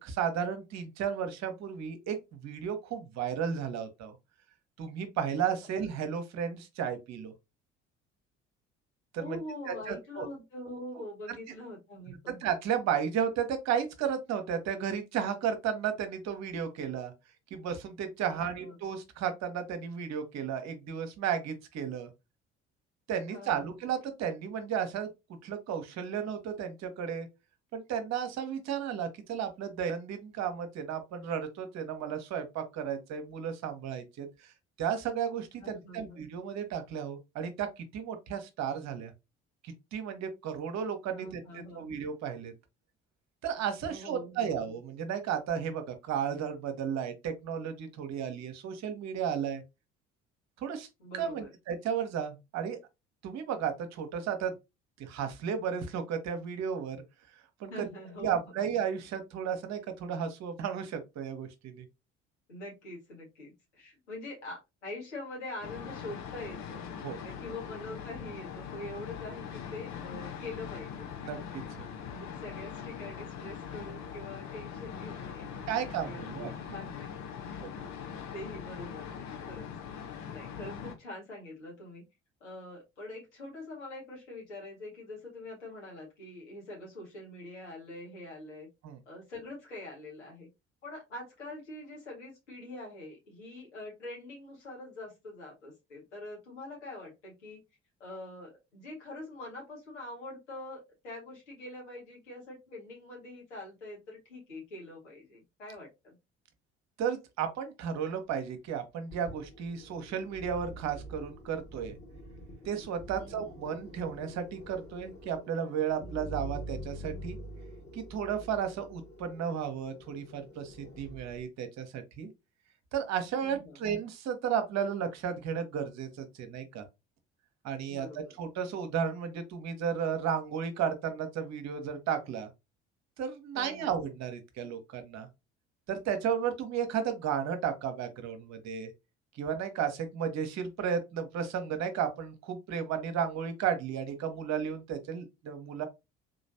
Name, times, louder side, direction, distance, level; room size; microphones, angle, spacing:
voice 1, 0.0-4.2 4.8-7.3 9.1-9.4 9.7-10.3 11.0-11.1 12.3-17.1 17.5-22.1 23.1-27.3 27.7-34.5 34.8-35.6 35.9-39.1 39.6-42.5 43.4-49.6 50.6-50.9 51.1-52.8 53.2-54.5 55.0-57.0 57.6-57.9 58.2-61.8 67.0-67.2 71.2-71.9 75.7-76.5 77.6-77.7 88.8-89.0 107.0-112.0 112.6-117.4 117.9-122.3 122.9-126.8 127.6-132.5 133.2-135.3 135.9-138.9 139.3-145.9, right 8 dB, 50° right, 0.9 m, -33 dB
voice 2, 9.2-12.4 18.3-18.7 23.3-23.7 35.6-36.2 41.1-41.9 43.8-44.6 51.0-51.5 57.7-58.4 62.5-66.8 67.2-71.1 72.1-78.1 78.3-82.0 82.4-88.7 89.0-90.5 90.8-97.6 98.0-106.2 113.1-113.5 123.4-123.8 127.8-128.3 133.5-134.0, left 1 dB, 80° left, 1.8 m, -44 dB
Air conditioner in heating mode, 65.6-80.9, left 7 dB, 50° left, 0.8 m, -42 dB
sound 1, 109.1-121.4, right 1 dB, 30° left, 1.6 m, -46 dB
3.9 x 3.1 x 2.7 m
figure-of-eight pair, 55°, 35 cm